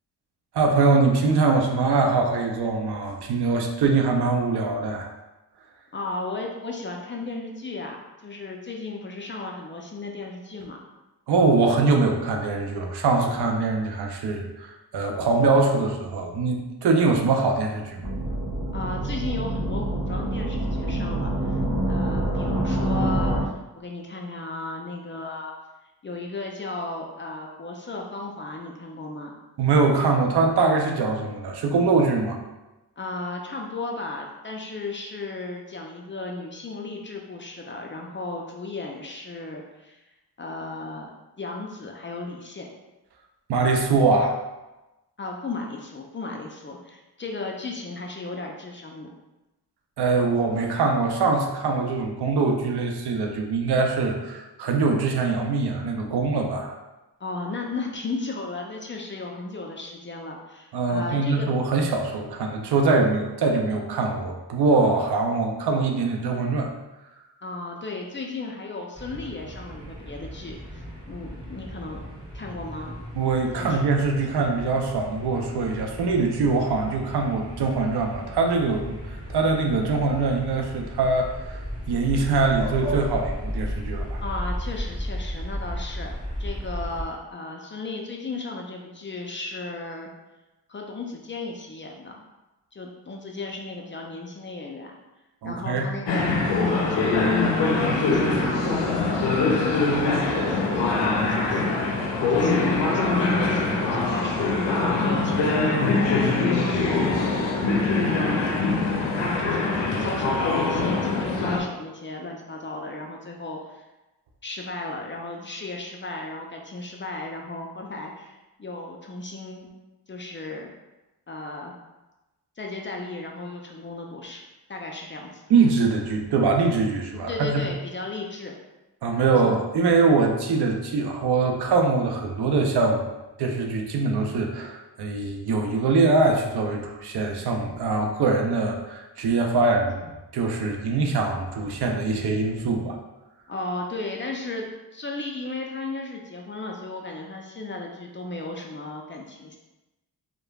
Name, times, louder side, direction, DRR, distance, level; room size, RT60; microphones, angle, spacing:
voice 1, 0.5-5.1 11.3-18.1 29.6-32.4 43.5-44.4 50.0-56.8 60.7-66.7 73.1-81.6 81.9-84.2 95.4-95.9 125.5-127.6 129.0-133.0 133.4-143.0, right 3 dB, 70° right, 2 dB, 0.5 m, -23 dB
voice 2, 5.9-10.8 18.7-21.6 21.9-25.5 26.0-29.4 33.0-40.0 40.4-41.1 41.4-42.7 45.2-49.1 57.2-61.5 67.4-72.0 72.3-73.0 73.6-73.8 84.2-90.1 90.7-92.2 92.7-95.0 95.4-100.2 100.5-102.0 102.3-107.6 108.0-108.5 109.4-113.8 114.4-119.7 120.1-120.7 121.3-121.7 122.6-124.4 124.7-125.4 127.1-128.5 129.2-129.6 143.5-149.6, left 2 dB, 30° left, 1 dB, 0.4 m, -35 dB
entrance gong, 18.0-23.4, right 1 dB, 50° right, 0.9 m, -26 dB
sound 1, 68.9-87.1, equal, 10° right, 1.1 m, -35 dB
sound 2, 96.1-111.6, left 3 dB, 80° left, 0.6 m, -23 dB
3.1 x 2.1 x 2.3 m, 1.0 s
cardioid pair, 50°, 42 cm